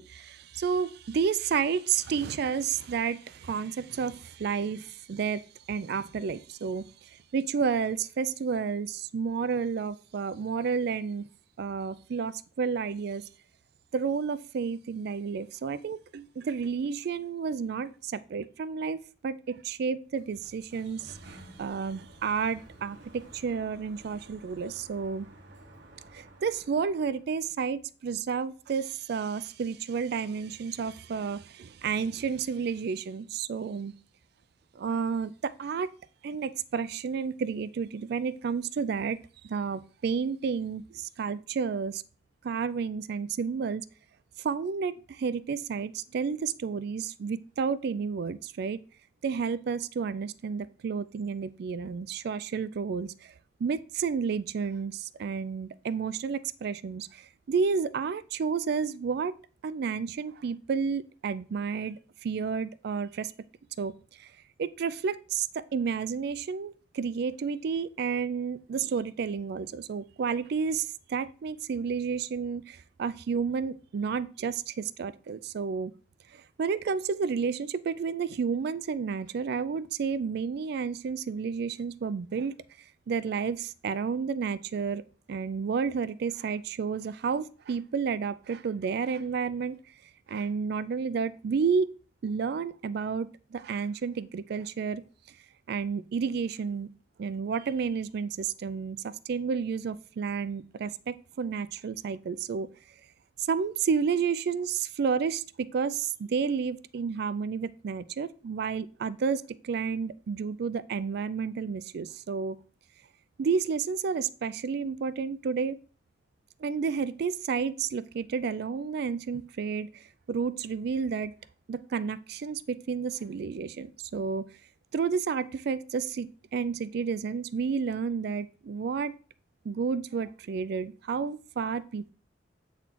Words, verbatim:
So these sites teach us that concepts of life, death, and afterlife. So rituals, festivals, moral of uh, moral and uh, philosophical ideas, the role of faith in daily life. So I think the religion was not separate from life, but it shaped the decisions, um, art, architecture, and social rulers. So this World Heritage Sites preserve this uh, spiritual dimensions of uh, ancient civilizations. So uh, the art and expression and creativity, when it comes to that, the painting, sculptures, carvings, and symbols found at heritage sites tell the stories without any words, right? They help us to understand the clothing and appearance, social roles, myths and legends, and emotional expressions. These art shows us what an ancient people admired, feared, or respected. So it reflects the imagination, creativity, and the storytelling also. So qualities that make civilization a human, not just historical. So when it comes to the relationship between the humans and nature, I would say many ancient civilizations were built their lives around the nature, and World Heritage Site shows how people adapted to their environment. And not only that, we learn about the ancient agriculture and irrigation and water management system, sustainable use of land, respect for natural cycles. So some civilizations flourished because they lived in harmony with nature, while others declined due to the environmental misuse. So, these lessons are especially important today, and the heritage sites located along the ancient trade routes reveal that the connections between the civilizations. So, through these artifacts the city and city designs, we learn that what goods were traded, how far people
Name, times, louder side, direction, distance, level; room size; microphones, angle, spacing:
voice 1, 0.0-11.2 11.6-13.2 13.9-25.3 26.1-33.9 34.8-35.9 36.2-39.2 39.4-42.0 42.4-43.9 44.4-48.8 49.2-53.3 53.6-59.3 59.6-63.3 63.8-63.9 64.2-64.3 64.6-75.9 76.3-82.6 83.1-85.0 85.3-89.8 90.3-91.9 92.2-95.0 95.7-96.9 97.2-102.7 103.4-112.6 113.4-115.8 116.6-121.3 121.7-124.4 124.9-129.2 129.7-132.1, right 6 dB, 60° right, 0.3 m, -31 dB
Sliding door, 20.0-27.4, right 1 dB, 90° right, 1.6 m, -52 dB
8.5 x 4.0 x 2.9 m
head